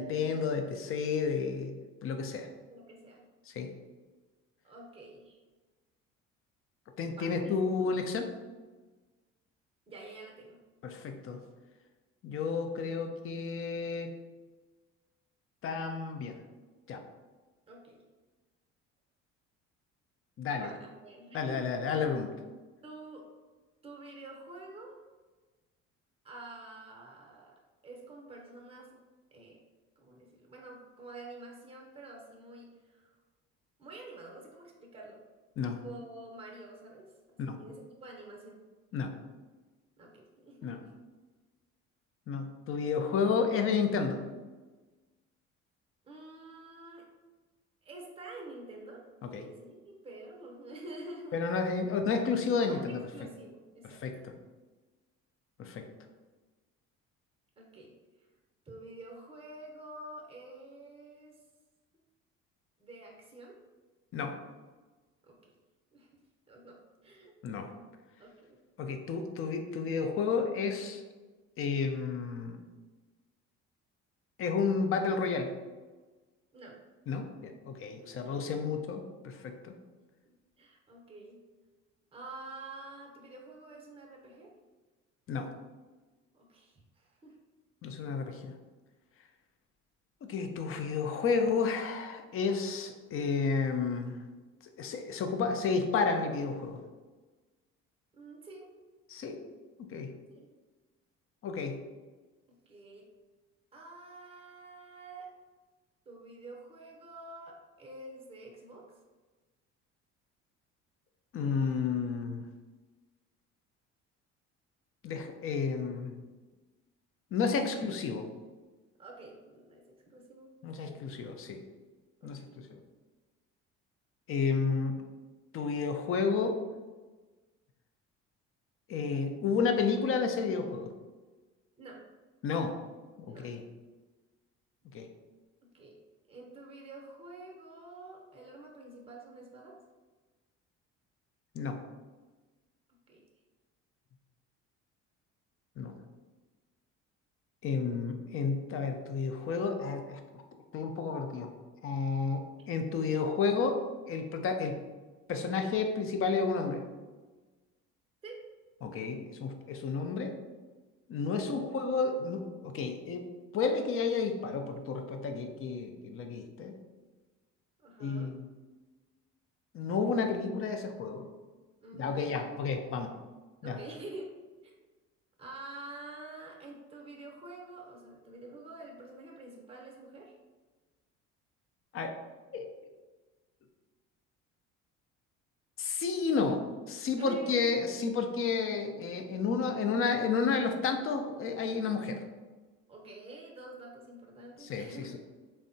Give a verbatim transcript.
Nintendo, de P C, de lo que sea. Lo que sea. Sí. Ok. ¿Tien- ¿Tienes tu elección? Ya, ya, ya la tengo. Perfecto. Yo creo que también. Ya. Ok. Dale. A ver. Dale, dale, dale, dale la pregunta. ¿Tu, tu videojuego ah, es con personas, eh, ¿cómo decirlo? Bueno, como de animación, pero así muy, muy animado, no sé cómo explicarlo. No, Tipo Mario, ¿sabes? Así, de no, ese tipo de animación. no, Ok. no, no. Tu videojuego es de Nintendo. Mm, está en Nintendo, Ok. sí, pero Pero no es, de- no es exclusivo de no es Nintendo. Perfecto. exclusivo, exacto. Perfecto. Perfecto. Ok. ¿Tu videojuego es de acción? No, Ok. No, no. no. Ok. Ok, tu, tu, vi- tu videojuego es, em, es un Battle Royale, No. ¿no? Bien, ok, se reduce mucho, perfecto. Ok. Ah, ¿tu videojuego es un R P G? No, Ok. no es una R P G. Ok, tu videojuego es, em, se, se ocupa, se dispara en mi videojuego. Mm, sí, Sí, ok, sí. ok. Ok. Ah, ¿tu videojuego es de Xbox? Mm, deja- em, no es exclusivo, Ok, no es exclusivo. no es exclusivo, sí, no es Ok. exclusivo. Em, tu videojuego, eh, ¿hubo una película de ese videojuego? No, No, ok, no. ok. Ok. ¿En tu videojuego el arma principal son espadas? No, Ok. no. Em, en, a ver, tu videojuego, a ver, est- est- estoy un poco perdido. Eh, en tu videojuego, el, prota- el personaje principal es un hombre. Sí. Ok, es un, es un hombre. No es un juego. No- ok, eh, puede que haya disparo por tu respuesta que, que, que la que diste. Ajá. Eh, no hubo una película de ese juego. Ya, ok, Ujú. ya, ok, vamos. Ok. Ya. Ah, en tu videojuego, o sea, tu videojuego, el personaje principal es mujer. A ver, sí y no. Sí porque, sí porque eh, en uno, en una, en uno de los tantos eh, hay una mujer. Ok, dos datos importantes. Sí, sí, sí.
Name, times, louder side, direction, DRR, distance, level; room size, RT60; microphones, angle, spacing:
voice 1, 0.0-1.7 2.0-2.5 3.5-3.7 7.0-8.2 10.8-11.4 12.2-14.1 15.6-16.4 16.9-17.0 20.4-20.7 21.3-22.3 35.6-35.8 37.4-37.6 38.9-39.1 40.6-40.8 42.3-44.2 49.3-49.4 51.3-53.1 54.0-54.1 55.6-55.8 64.1-64.3 67.4-67.7 68.8-71.0 71.6-72.6 74.4-75.5 77.1-79.8 85.3-85.5 87.8-88.5 90.2-94.2 94.8-96.8 99.1-99.4 99.8-100.1 101.4-101.8 111.3-112.4 115.0-116.1 117.3-118.3 120.6-121.6 122.2-122.8 124.3-125.0 125.5-126.6 128.9-130.9 132.4-132.7 133.3-133.6 134.9-135.1 141.5-141.8 145.8-145.9 147.6-150.2 150.7-151.5 151.8-153.8 154.1-154.8 155.3-156.9 158.8-160.3 161.1-163.2 163.5-166.8 168.0-168.5 169.7-171.3 172.0-173.1 173.6-173.8 181.9-182.1 182.5-182.7 185.8-186.6 186.9-192.2 194.6-195.1, left 5 dB, 40° left, 5 dB, 0.5 m, -31 dB
voice 2, 2.7-3.3 4.6-5.4 7.1-7.9 9.9-10.6 17.7-18.0 20.5-21.7 22.8-23.3 23.8-25.0 26.2-28.9 29.3-29.6 30.0-33.2 33.8-35.2 35.6-37.1 37.5-38.6 40.0-40.9 46.0-47.1 47.8-51.4 52.6-54.2 57.6-57.9 58.7-61.3 62.8-63.6 65.2-65.5 65.9-66.1 66.5-67.3 68.2-68.6 76.5-76.8 78.0-78.2 78.7-78.8 80.6-81.4 82.1-84.5 86.3-87.4 98.1-98.7 100.3-100.5 102.7-103.1 103.7-105.3 106.1-108.8 119.0-119.8 120.1-120.5 120.8-121.1 122.2-122.5 131.8-132.0 133.2-133.5 135.7-136.0 136.3-139.8 142.9-143.2 158.2-158.4 167.8-168.3 171.8-172.6 173.6-174.3 174.6-174.7 175.4-180.3 187.2-187.6 192.9-195.2, right 2 dB, 15° right, 0 dB, 0.7 m, -48 dB
3.4 x 2.1 x 2.6 m, 1.3 s
hypercardioid pair, 60°, 35 cm